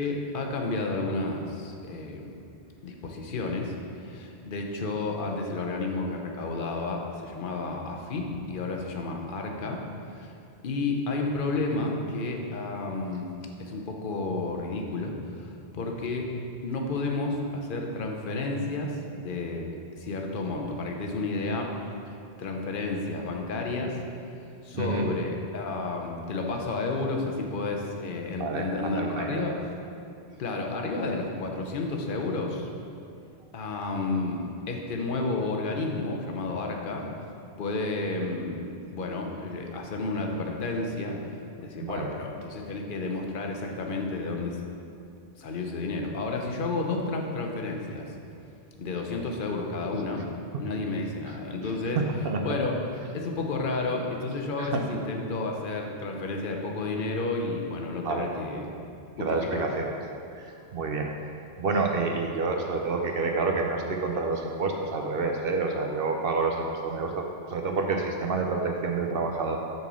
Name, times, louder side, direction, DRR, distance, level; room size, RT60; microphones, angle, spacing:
voice 1, 0.0-2.4 2.8-3.7 4.0-9.8 10.1-10.3 10.6-13.3 13.6-16.3 16.6-19.7 19.9-21.7 22.1-24.0 24.6-29.6 30.4-32.7 33.5-37.1 37.6-41.2 41.6-44.6 45.4-48.1 48.8-50.3 50.6-52.0 52.4-58.7 59.2-59.8, left 3 dB, 55° left, 1 dB, 0.9 m, -31 dB
voice 2, 24.7-25.0 28.4-29.5 41.8-42.1 51.3-51.4 51.9-52.4 54.6-54.8 58.0-58.3 59.2-59.9 60.3-61.1 61.6-67.2 67.5-69.6, right 3 dB, 65° right, 2 dB, 0.8 m, -28 dB
6.7 x 4.3 x 6.1 m, 2.6 s
omnidirectional pair, 1.1 m